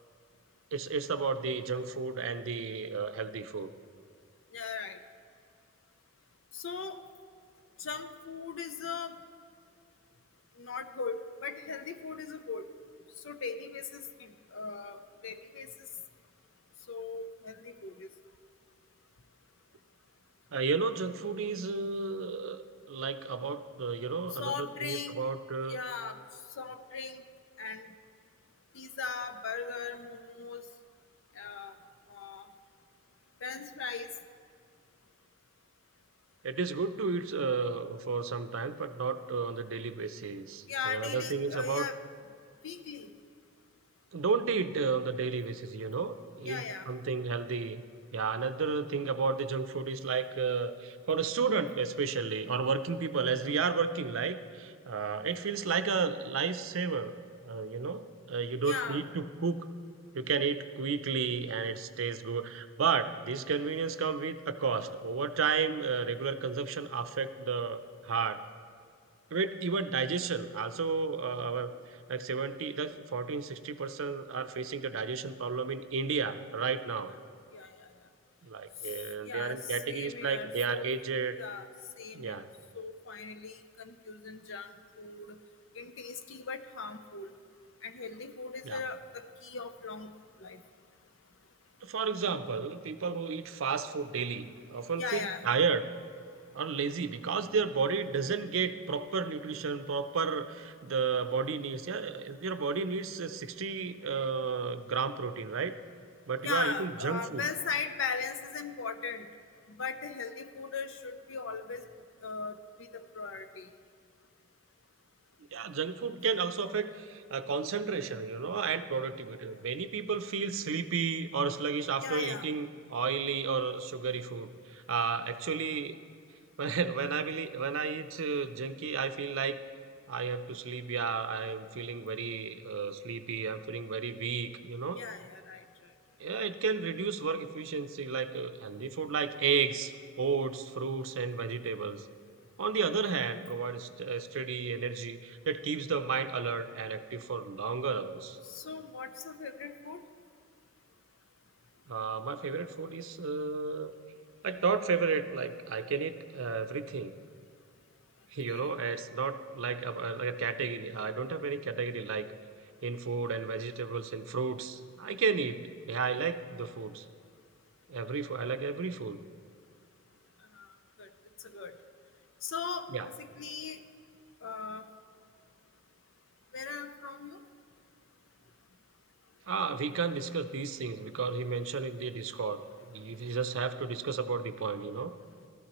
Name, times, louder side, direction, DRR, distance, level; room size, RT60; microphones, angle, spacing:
voice 1, 0.7-3.7 20.5-25.8 36.4-41.9 44.1-47.8 48.1-57.1 57.4-59.7 60.1-68.4 69.3-77.1 78.4-81.4 82.1-82.5 88.6-88.8 91.8-95.9 96.5-105.7 106.3-107.4 115.5-126.0 126.6-129.6 130.1-135.0 136.2-139.9 140.2-142.1 142.6-148.4 151.9-153.9 154.4-157.1 158.3-162.3 162.8-167.1 167.9-169.2 172.9-173.1 179.5-185.1, right 5 dB, 70° right, 11 dB, 0.5 m, -32 dB
voice 2, 4.5-5.0 6.5-7.0 7.8-9.2 10.6-12.6 13.2-15.7 16.9-18.1 24.3-25.2 25.7-26.2 26.6-27.2 27.6-27.9 28.7-30.6 31.4-31.8 32.1-32.5 33.4-34.1 40.7-42.0 42.6-43.1 46.4-46.9 58.6-59.0 77.5-77.9 79.3-80.9 81.3-81.7 82.0-82.5 82.7-84.7 85.0-85.4 85.7-87.3 87.8-90.1 90.4-90.6 95.0-95.5 106.4-109.3 109.7-111.9 112.2-113.7 122.0-122.5 134.9-135.6 143.1-143.2 148.4-150.0 158.5-158.8 170.5-170.7 171.0-171.1 171.4-171.7 172.4-173.8 174.4-174.9 176.5-177.4, left 5 dB, 65° left, 10 dB, 0.6 m, -38 dB
14.5 x 13.5 x 3.0 m, 2.3 s
head